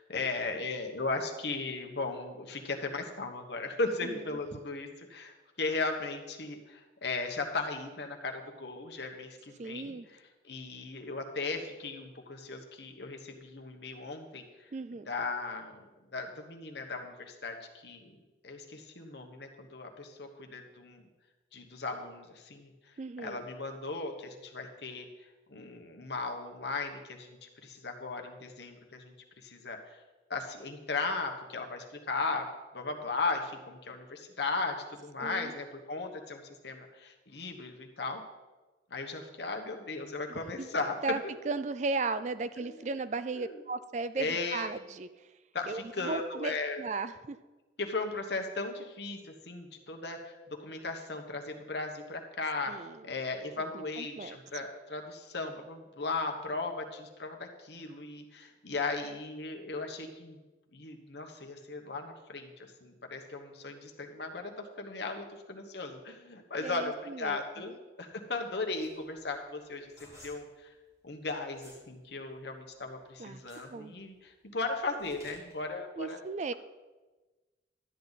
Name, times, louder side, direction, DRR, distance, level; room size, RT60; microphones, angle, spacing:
voice 1, 0.0-10.2 10.4-14.4 15.1-18.2 18.4-21.1 21.5-22.7 23.2-25.1 25.5-30.0 30.3-32.5 32.7-38.2 38.9-41.0 42.6-43.0 43.3-43.6 44.2-44.7 45.5-46.8 47.8-52.7 53.0-60.4 60.7-70.7 71.0-76.2, left 3 dB, 65° left, 3 dB, 1.2 m, -37 dB
voice 2, 9.6-10.1 14.7-15.1 23.0-23.4 35.2-35.5 40.3-40.7 41.0-41.2 41.5-45.1 45.7-47.4 52.7-53.0 53.7-54.4 66.6-67.4 73.2-73.4 73.7-73.9 76.0-76.5, right 4 dB, 40° right, 12 dB, 0.3 m, -36 dB
sound 1, 68.2-71.9 72.3-75.6, left 1 dB, 20° right, 3.1 m, -56 dB
12.5 x 9.0 x 4.0 m, 1.2 s
head